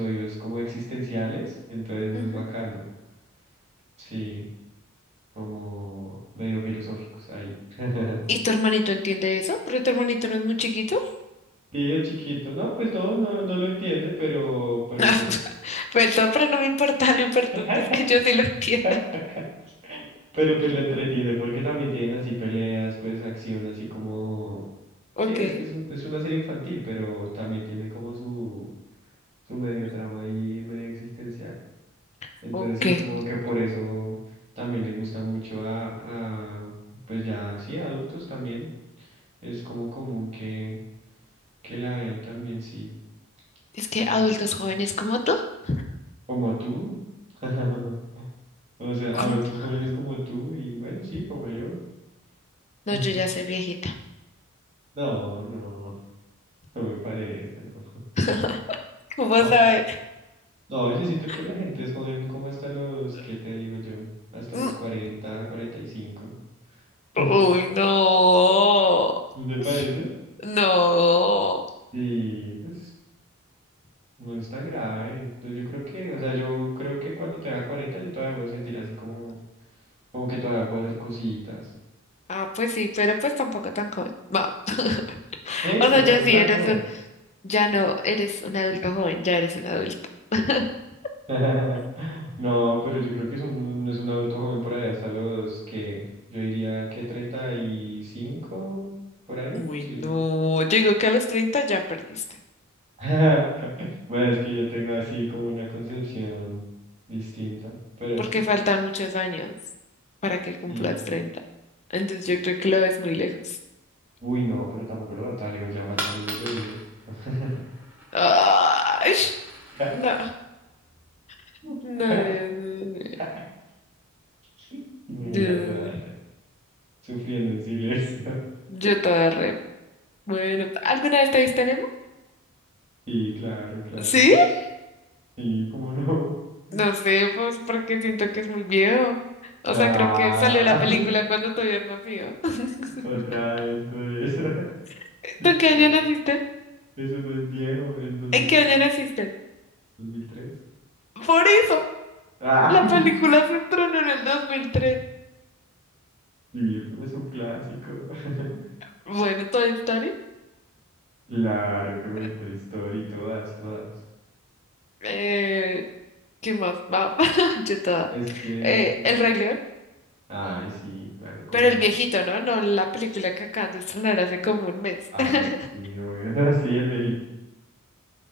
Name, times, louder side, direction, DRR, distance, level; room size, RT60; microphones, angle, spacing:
voice 1, 0.0-2.8 4.0-4.4 5.3-8.3 11.7-15.3 17.5-18.0 18.8-18.9 19.8-20.1 20.3-24.6 25.3-28.7 29.5-31.5 32.4-34.2 34.6-36.7 37.1-38.7 39.4-40.8 41.6-42.9 44.0-44.1 46.3-46.9 47.4-48.3 48.8-51.8 52.9-53.2 54.9-55.9 56.7-57.7 59.4-59.6 60.7-66.4 67.2-67.3 69.3-70.1 71.9-72.9 74.2-79.4 80.1-81.6 85.6-86.8 91.3-96.0 96.3-99.0 99.3-100.2 103.0-106.6 107.1-108.4 110.7-111.0 114.2-116.8 117.1-117.7 119.7-119.9 121.6-121.8 122.1-122.2 123.1-123.3 124.7-124.8 125.1-125.9 127.0-128.4 133.1-134.3 135.4-136.3 136.7-136.8 139.7-141.0 143.0-144.6 145.4-145.9 147.0-148.5 150.0-150.5 152.4-153.1 156.5-158.6 161.3-163.9 168.1-169.1 170.3-171.7 175.1-177.2, right 1 dB, 30° right, -4 dB, 2.3 m, -29 dB
voice 2, 8.3-11.0 15.0-15.4 15.6-17.7 17.9-18.8 25.2-25.6 32.5-33.0 43.7-45.8 49.1-49.4 52.9-53.9 58.2-58.8 59.2-59.8 64.5-64.7 67.1-69.1 69.7-69.8 70.4-71.6 82.3-84.0 84.3-85.2 85.4-86.8 87.4-89.9 90.3-90.7 99.5-101.8 102.1-102.2 108.2-109.5 110.2-111.3 111.9-113.6 118.1-119.3 120.0-120.2 121.8-123.0 125.2-125.9 128.7-129.5 130.3-131.9 134.0-134.7 136.7-142.9 145.2-146.4 148.3-149.3 151.2-151.8 152.7-155.0 159.1-160.1 165.0-165.8 166.4-168.1 168.6-169.6 171.5-175.7, left 3 dB, 30° left, 6 dB, 0.7 m, -22 dB
Coin (dropping), 115.9-121.6, right 1 dB, 10° right, 1.3 m, -39 dB
7.3 x 4.0 x 5.1 m, 0.98 s
head